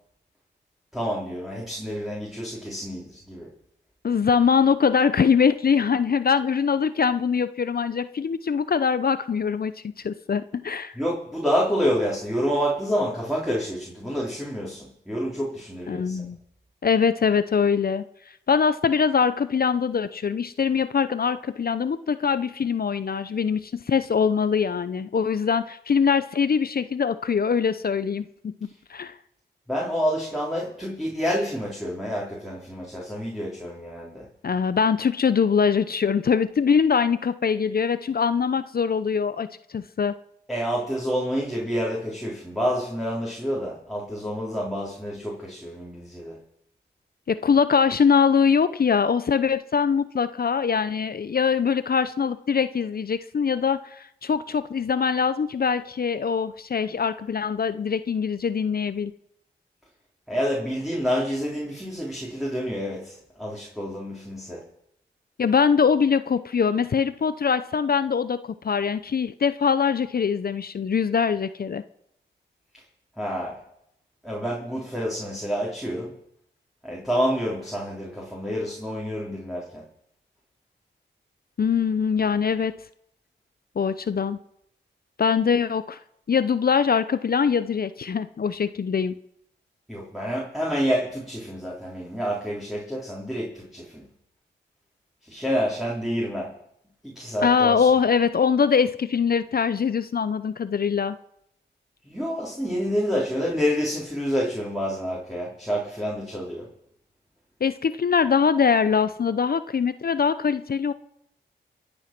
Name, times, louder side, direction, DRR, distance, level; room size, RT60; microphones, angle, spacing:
voice 1, 0.9-3.5 11.0-16.3 29.7-34.3 40.5-46.4 60.3-64.6 73.2-73.6 74.2-76.2 76.8-79.8 89.9-94.0 95.2-96.5 97.0-97.9 102.0-106.7, equal, ahead, -4 dB, 3.7 m, -28 dB
voice 2, 4.0-10.9 15.9-16.4 16.8-18.0 18.5-29.2 34.4-40.1 47.3-59.1 65.4-71.8 81.6-82.7 83.8-84.4 85.2-86.0 86.3-89.1 97.4-101.2 107.6-110.9, left 6 dB, 50° left, 13 dB, 0.7 m, -23 dB
23.0 x 8.0 x 6.0 m, 0.76 s
cardioid pair, 55°, 19 cm